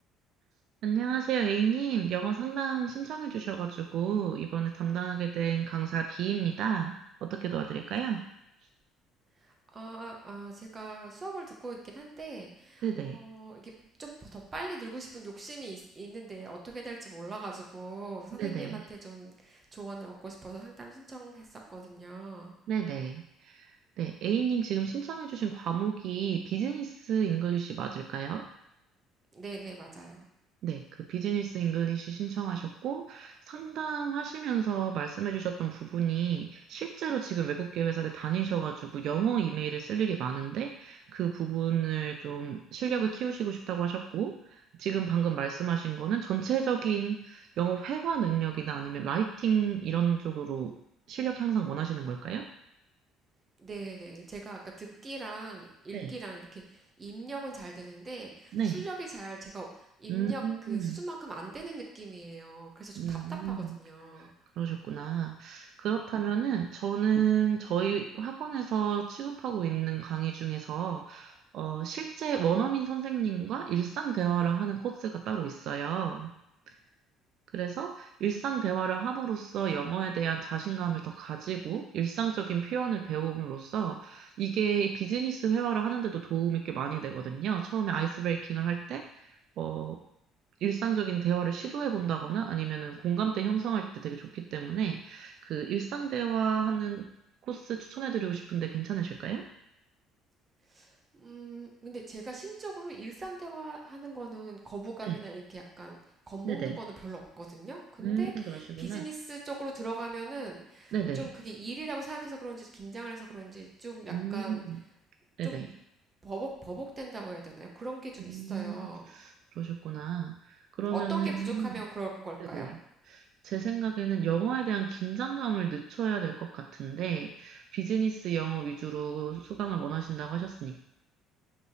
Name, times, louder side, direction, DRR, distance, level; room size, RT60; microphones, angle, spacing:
voice 1, 0.8-8.3 12.8-13.2 18.4-18.8 22.7-23.7 24.0-28.5 30.6-50.8 51.1-52.5 55.9-56.1 58.5-58.8 60.1-61.0 63.0-63.8 64.2-64.3 64.6-76.3 77.5-90.0 90.6-97.1 97.4-99.5 105.0-105.2 106.4-106.8 108.0-109.0 110.9-111.3 114.1-114.8 115.4-115.7 118.3-121.8 122.5-122.7 123.1-130.8, right 8 dB, 65° right, 4 dB, 0.3 m, -31 dB
voice 2, 9.7-13.7 14.0-22.5 29.3-30.3 53.6-64.3 100.7-106.0 106.3-114.6 115.4-115.6 116.2-119.1 120.9-122.7, right 3 dB, 30° right, 0 dB, 1.0 m, -41 dB
5.2 x 3.0 x 3.1 m, 0.82 s
cardioid pair, 100°, 0 cm